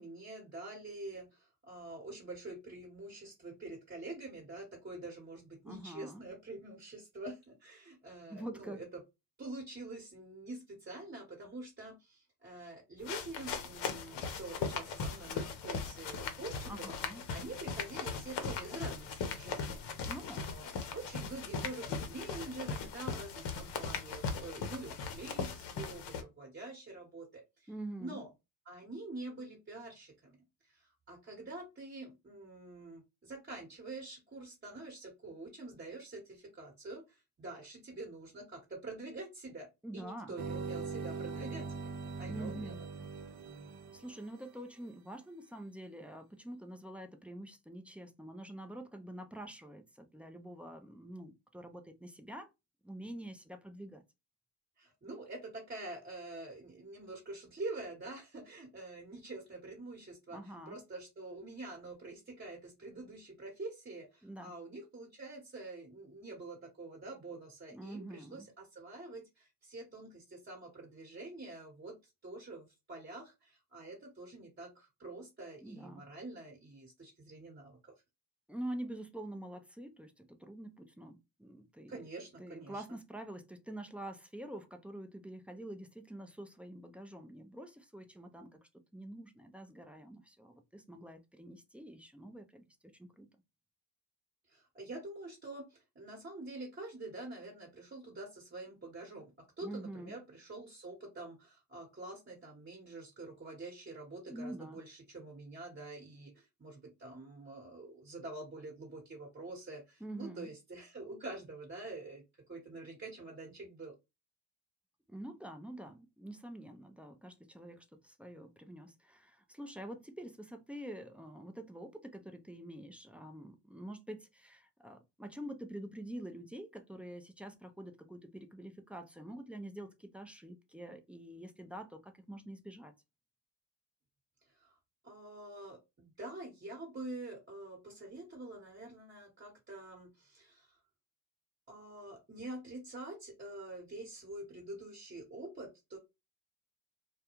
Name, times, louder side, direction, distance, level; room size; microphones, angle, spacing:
voice 1, 0.0-8.9 9.4-17.0 17.3-27.7 28.0-28.3 28.6-30.4 30.6-41.7 42.2-42.8 54.8-77.9 81.9-82.8 94.5-113.9 134.5-134.8 135.0-140.8 141.7-146.0, right 2 dB, 25° right, 1.1 m, -46 dB
voice 2, 5.6-6.2 8.3-8.8 16.7-17.2 20.0-20.4 27.7-28.2 39.8-40.3 42.3-42.8 43.9-52.5 52.8-54.0 60.3-60.8 64.2-64.5 67.7-68.5 75.6-76.0 78.5-82.0 82.4-92.6 92.9-93.3 99.6-100.2 104.3-104.8 110.0-110.5 115.1-132.9, right 1 dB, 5° right, 0.5 m, -46 dB
sound 1, 13.0-26.2, left 5 dB, 60° left, 0.8 m, -39 dB
sound 2, 40.4-44.6, right 4 dB, 50° right, 0.8 m, -41 dB
2.3 x 2.2 x 2.9 m
hypercardioid pair, 60°, 47 cm